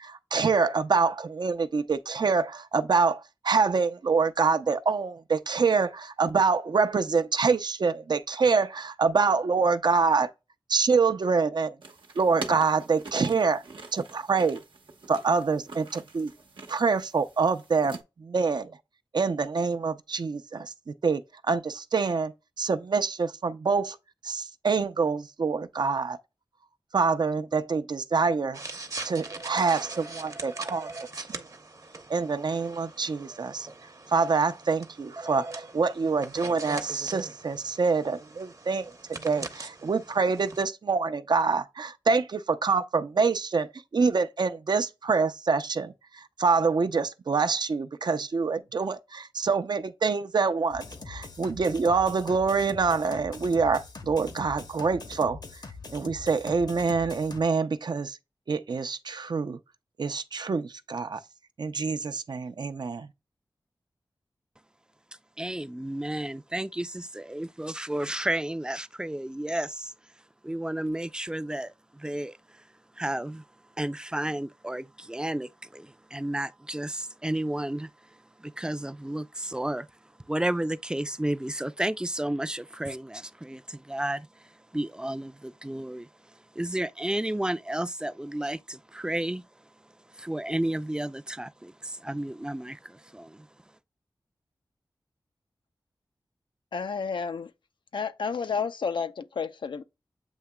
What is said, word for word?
care about community, that care about having, Lord God, their own, that care about representation, that care about, Lord God, children, and Lord God, they care to pray for others and to be prayerful of their men in the name of Jesus, that they understand submission from both angles, Lord God, Father, and that they desire to have someone they call the king in the name of Jesus. Father, I thank you for what you are doing, as Sister said, a new thing today. We prayed it this morning, God. Thank you for confirmation, even in this prayer session. Father, we just bless you because you are doing so many things at once. We give you all the glory and honor, and we are, Lord God, grateful. And we say amen, amen, because it is true. It's truth, God. In Jesus' name, amen. Amen. Thank you, Sister April, for praying that prayer. Yes, we want to make sure that they have and find organically and not just anyone because of looks or whatever the case may be. So thank you so much for praying that prayer. To God be all of the glory. Is there anyone else that would like to pray for any of the other topics? I'll mute my microphone. I um I, I would also like to pray for the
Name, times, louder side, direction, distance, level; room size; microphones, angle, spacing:
voice 1, 0.0-10.3 10.7-11.8 12.2-13.6 13.9-14.6 15.1-16.3 16.7-18.7 19.1-21.2 21.5-22.3 22.6-24.0 24.2-26.2 26.9-28.6 29.0-31.4 32.1-33.7 34.1-45.9 46.4-55.4 55.9-58.2 58.5-59.6 60.0-61.2 61.6-63.1, right 4 dB, 65° right, 0.5 m, -26 dB
sound 1, 11.8-18.0, right 3 dB, 85° right, 0.9 m, -44 dB
sound 2, 28.5-40.6, right 3 dB, 40° right, 0.8 m, -41 dB
sound 3, 50.7-57.4, left 4 dB, 60° left, 0.8 m, -43 dB
voice 2, 65.4-69.9 70.4-72.4 73.0-73.4 73.8-77.9 78.4-79.9 80.3-84.3 84.7-86.1 86.6-89.4 90.1-93.5, right 1 dB, 10° right, 0.4 m, -32 dB
voice 3, 96.7-97.5 97.9-99.8, left 5 dB, 80° left, 0.5 m, -31 dB
8.1 x 2.9 x 2.2 m
cardioid pair, 50°, 8 cm